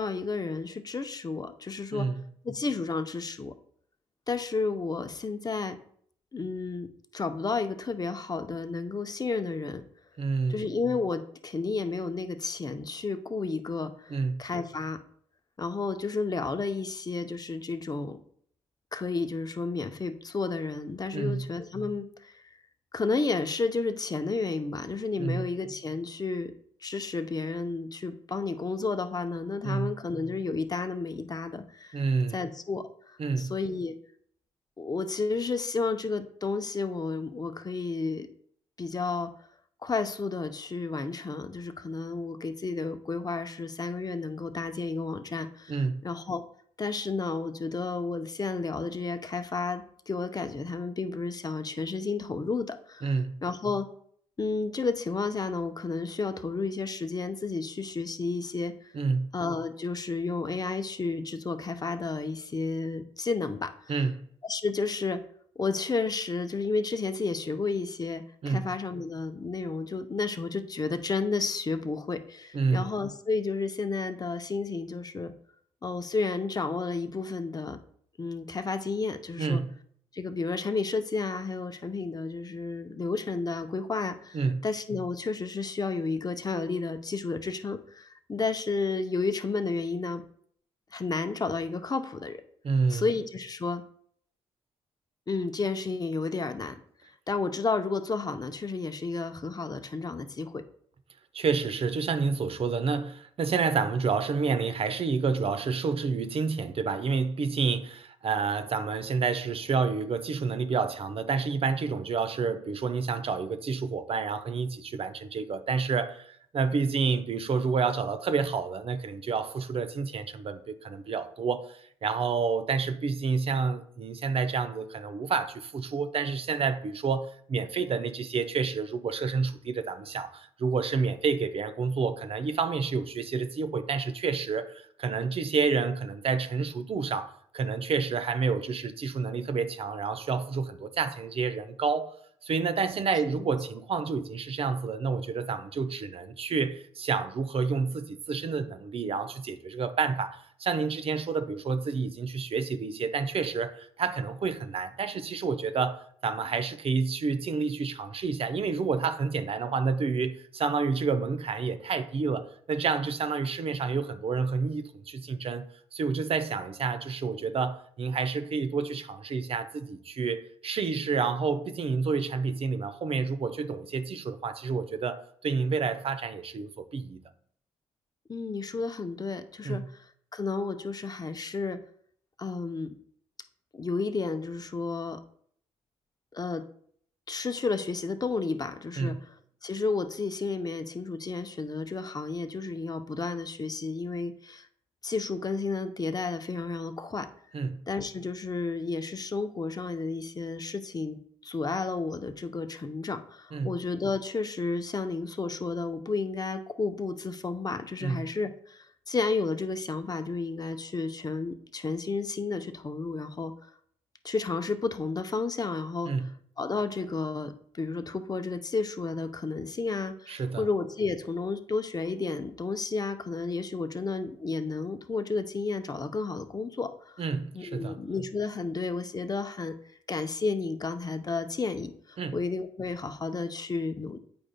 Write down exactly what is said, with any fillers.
要一个人去支持我，就是说嗯。在技术上支持我。但是我现在，嗯，找不到一个特别好的能够信任的人。就是嗯。因为我肯定也没有那个钱去雇一个嗯。开发，然后就是聊了一些就是这种可以就是说免费做的人，但是又觉嗯。得他们可能也是就是钱的原因吧，就是你没有嗯。一个钱去支持别人去帮你工作的话呢，那他们嗯。可能就是有一搭的没一搭的在嗯，做。所嗯。以我其实是希望这个东西我我可以比较快速地去完成，就是可能我给自己的规划是三个月能够搭建一个网站。嗯。然后但是呢，我觉得我现在聊的这些开发，给我的感觉他们并不是想要全身心投入的。嗯。然后，嗯，这个情况下呢，我可能需要投入一些时间，自己去学习一些，嗯。呃，就是用 AI 去制作开发的一些技能吧。嗯。但是就是我确实就是因为之前自己也学过一些开嗯。发上面的内容，就那时候就觉得真的学不会。然嗯。后所以就是现在的心情就是，呃，我虽然掌握了一部分的，嗯，开发经验，就是说嗯。这个比如说产品设计啊，还有产品的就是流程的规划呀，嗯。但是呢，我确实是需要有一个强有力的技术的支撑。但是由于成本的原因呢，很难找到一个靠谱的人，所嗯。以就是说嗯，这件事情有点儿难，但我知道如果做好呢，确实也是一个很好的成长的机会。确实是，就像您所说的，那那现在咱们主要是面临还是一个主要是受制于金钱，对吧？因为毕竟，呃，咱们现在是需要有一个技术能力比较强的，但是一般这种就要是比如说你想找一个技术伙伴，然后和你一起去完成这个。但是那毕竟比如说如果要找到特别好的，那肯定就要付出的金钱成本比可能比较多。然后但是毕竟像您现在这样子可能无法去付出，但是现在比如说免费的那这些确实如果设身处地的咱们想，如果是免费给别人工作，可能一方面是有学习的机会，但是确实可能这些人可能在成熟度上，可能确实还没有就是技术能力特别强，然后需要付出很多价钱的这些人高。所以呢但现在如果情况就已经是这样子了，那我觉得咱们就只能去想如何用自己自身的能力，然后去解决这个办法。像您之前说的，比如说自己已经去学习了一些，但确实它可能会很难，但是其实我觉得咱们还是可以去尽力去尝试一下。因为如果它很简单的话，那对于相当于这个门槛也太低了，那这样就相当于市面上也有很多人和你一同去竞争。所以我就在想一下，就是我觉得您还是可以多去尝试一下，自己去试一试，然后毕竟您作为产品经理嘛，后面如果去懂一些技术的话，其实我觉得对您未来的发展也是有所裨益的。嗯，你说得很对，就是嗯。可能我就是还是，嗯，有一点就是说，呃，失去了学习的动力吧。就是嗯。其实我自己心里面也清楚，既然选择了这个行业，就是要不断地学习，因为技术更新的迭代得非常非常地快。嗯。但是就是也是生活上的一些事情阻碍了我的这个成长。我嗯。觉得确实像您所说的，我不应该固步自封吧，就是还嗯。是既然有了这个想法，就应该去全全身心地去投入，然后去尝试不同的方向，然后嗯。找到这个比如说突破这个技术的可能性啊，是的。或者我自己也从中多学一点东西啊，可能也许我真的也能通过这个经验找到更好的工作。嗯，是的。嗯，你说得很对，我觉得很感谢你刚才的建议，我嗯。一定会好好地去努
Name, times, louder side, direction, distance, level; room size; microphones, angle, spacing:
voice 1, 0.0-2.1 2.4-3.5 4.3-5.8 6.3-9.8 10.5-15.0 15.6-18.2 18.9-22.4 22.9-26.5 26.8-32.0 32.3-34.0 34.8-38.3 38.8-39.3 39.8-46.4 46.8-53.1 53.4-53.9 54.4-58.9 59.3-64.0 64.4-65.2 65.6-75.3 75.8-77.8 78.2-79.6 80.1-90.2 90.9-92.4 92.9-93.8 95.3-96.8 97.3-100.6 143.4-143.5 178.3-180.0 180.3-181.8 182.4-182.9 183.7-185.2 186.3-186.6 187.3-189.2 189.6-194.7 195.0-197.3 197.9-213.5 214.2-216.1 216.6-227.2 227.5-229.7 230.1-234.2, left 4 dB, 30° left, 0.7 m, -32 dB
voice 2, 1.9-2.3 10.2-10.7 14.1-14.4 21.1-21.5 25.2-25.5 29.6-30.0 31.9-32.4 33.2-33.5 45.7-46.0 53.0-53.4 58.9-59.3 63.9-64.3 68.4-68.7 72.5-72.9 79.4-79.7 84.3-84.7 92.6-93.0 101.3-142.1 142.4-177.2 179.6-179.9 189.0-189.2 197.5-197.8 203.5-203.7 208.0-208.3 216.1-216.3 220.3-220.6 227.2-228.0 232.2-232.4, right 5 dB, 45° right, 0.6 m, -29 dB
8.6 x 4.9 x 2.2 m
hypercardioid pair, 40°, 13 cm